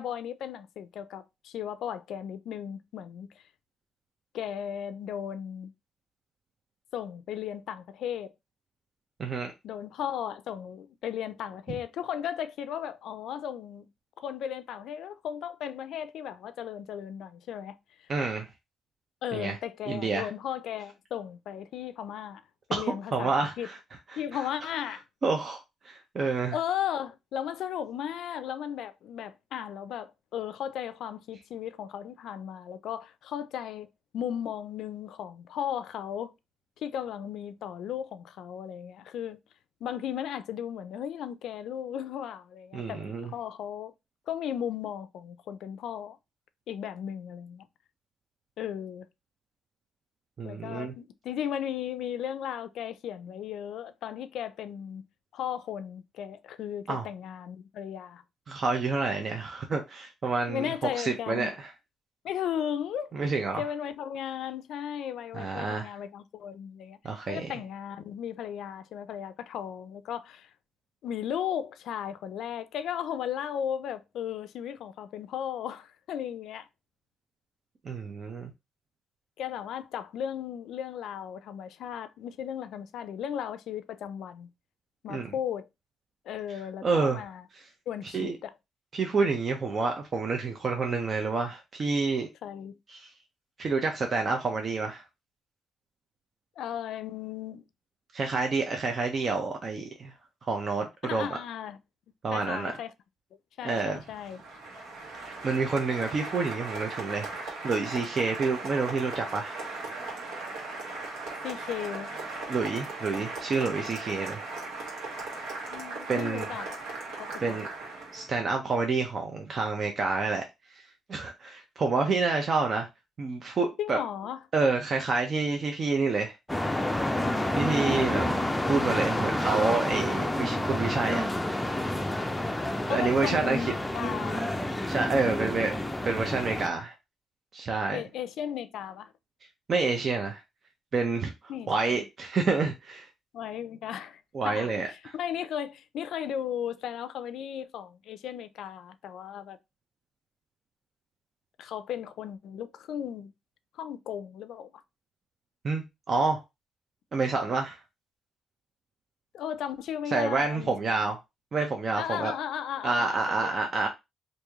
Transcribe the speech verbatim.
บอยนี้เป็นหนังสือเกี่ยวกับชีวประวัติแกนิดนึงเหมือนแกโดนส่งไปเรียนต่างประเทศอือฮึโดนพ่อส่งไปเรียนต่างประเทศทุกคนก็จะคิดว่าแบบอ๋อส่งคนไปเรียนต่างประเทศก็คงต้องเป็นประเทศที่แบบว่าเจริญเจริญหน่อยใช่ไหมอืมเออเป็นไงแต่แกอินเดียโดนพ่อแกส่งไปที่พม่าไปเรียนภาษาอังกฤษที่พม่าโอ้เออเออ แล้วมันสนุกมากแล้วมันแบบแบบอ่านแล้วแบบ เออ เข้าใจความคิดชีวิตของเขาที่ผ่านมา แล้วก็เข้าใจมุมมองหนึ่งของพ่อเขาที่กำลังมีต่อลูกของเขาอะไรเงี้ย คือบางทีมันอาจจะดูเหมือนเฮ้ยรังแกลูกหรือเปล่าอะไรอืเงี้ยแต่พ่อมเขาก็มีมุมมองของคนเป็นพ่ออีกแบบหนึ่งอะไรเงี้ยเออ อืแล้วก็มจริงๆมันมีมีเรื่องราวแกเขียนไว้เยอะ ตอนที่แกเป็นพ่อคนแกคือแกอ้าวแต่งงานภรรยาเขาอายุเท่าไหร่เนี่ย ประมาณไม่แน่หใจกเหมืสิบอนไหมกัน เนี่ย ไม่ถึง ไม่ถึงเหรอแกเป็นวัยทำงานใช่วัยวัอ่ยวัยทำงานาวัยกลางคนอะไรเงี้ยโอเคแล้วก็แต่งงานมีภรรยาใช่ไหมภรรยาก็ท้องแล้วก็มีลูกชายคนแรกแกก็เอามาเล่าว่าแบบเออชีวิตของความเป็นพ่อ อะไรอย่างเงี้ย อืมแกสามารถจับเรื่องเรื่องราวธรรมชาติ ไม่ใช่เรื่องราวธรรมชาติดิเรื่องราวชีวิตประจำวัน มาอืมพูด เออ แล้วเอก็อ มาชวนพี่คิดอ่ะพี่พูดอย่างนี้ผมว่า ผมนึกถึงคนคนหนึ่งเลยหรือว่า พี่ใครพี่รู้จักสแตนด์อัพคอมเมดี้ปะเออคล้ายๆเดียคล้ายๆเดี่ยวไอของโน้ตอุอ่าดมอ่าอ่ะอ่าปคระมาณนั้ล้านยอ่ะๆคล้ายๆใช่เออ ใช่ใช่ มันมีคนหนึ่งอ่ะพี่พูดอย่างนี้ผมนึกถึงเลยหลุยซีเคพี่รู้ไม่รู้พี่รู้จักปะพีเคหลุยหลุยชื่อหลุยซีเคเลยเป็น ไม่รู้จักเป็นสแตนด์อัพคอมเมดี้ของทางอเมริกานี่แหละ ผมว่าพี่น่าจะชอบนะอืมพูดจริงแบเหรบ อเออ คล้ายๆที่ที่พี่นี่เลยที่พี่แบบพูดมาเลยเหมือนเขาไอ้วิชคุณวิชัยอ่ะแต่อันนี้เวอร์ชันอังกฤษใช่เออเป็นเป็นเป็นเวอร์ชันอเมริกา ใช่ เอเอเชียนอเมริกาปะไม่เอเชียนะ เป็น นี่ ไวท์ ไว้อเมริกา ไวท์เลยอ่ะ ไม่นี่เคย นี่เคยดู stand up comedy ของเอเชียนอเมริกา แต่ว่าแบบ เขาเป็นคนลูกครึ่งฮ่องกงหรือเปล่าวะอืมอ๋ออเมซอนปะเออจำชื่อไม่ใส่ได้แว่นผมยาว ไม่ผมยาว อ่าผมแบบ อ่าอ่าอ่าอ่าอ่าอ่าอ่าอ่า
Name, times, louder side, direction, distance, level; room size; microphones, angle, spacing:
voice 1, 0.0-3.4 4.3-5.7 6.9-8.3 9.6-13.9 14.2-18.1 19.2-22.4 22.7-23.7 24.2-25.0 26.5-33.9 34.1-36.3 36.8-39.4 39.8-43.9 44.3-46.2 46.7-47.7 48.6-49.1 50.4-55.0 55.3-58.2 59.2-59.3 60.5-61.5 62.2-63.1 63.6-67.0 67.3-70.5 71.0-76.7 79.4-84.5 85.0-85.7 86.3-87.4 87.9-88.5 92.4-92.8 96.6-97.6 101.0-101.8 102.3-102.9 103.6-104.4 111.4-112.1 115.7-116.8 117.2-117.6 123.8-124.4 132.8-134.6 137.9-139.1 141.5-142.0 143.3-149.6 151.6-153.3 153.7-154.7 159.3-160.7 162.0-163.9, left 9 dB, 80° left, 0.4 m, -36 dB
voice 2, 9.2-9.5 18.1-18.5 19.3-19.6 19.9-20.3 22.7-22.8 23.1-23.8 24.1-24.2 25.2-25.6 25.8-26.6 42.7-43.3 50.4-50.9 56.9-57.1 58.5-60.6 61.0-61.7 63.1-63.6 65.3-66.0 67.0-67.5 77.8-78.5 85.1-85.3 86.8-87.2 88.1-88.4 88.9-92.3 92.9-93.1 93.6-95.0 98.1-100.1 100.4-101.4 102.2-102.7 103.6-104.0 105.4-109.6 112.5-114.4 116.1-116.5 117.4-117.7 118.1-120.4 120.7-120.8 121.1-122.9 123.2-124.0 124.5-126.4 127.5-128.3 128.7-131.3 132.9-133.7 134.9-135.7 136.1-136.9 137.5-138.0 139.7-140.4 140.9-143.1 144.3-145.1 155.6-156.4 157.1-157.8 160.1-161.2 161.5-162.3 162.8-163.9, right 4 dB, 45° right, 0.6 m, -28 dB
Applause, 103.9-118.4, right 3 dB, 85° right, 1.3 m, -38 dB
sound 1, 126.5-136.7, left 1 dB, 10° left, 0.5 m, -29 dB
3.0 x 2.6 x 3.5 m
cardioid pair, 90°, 0 cm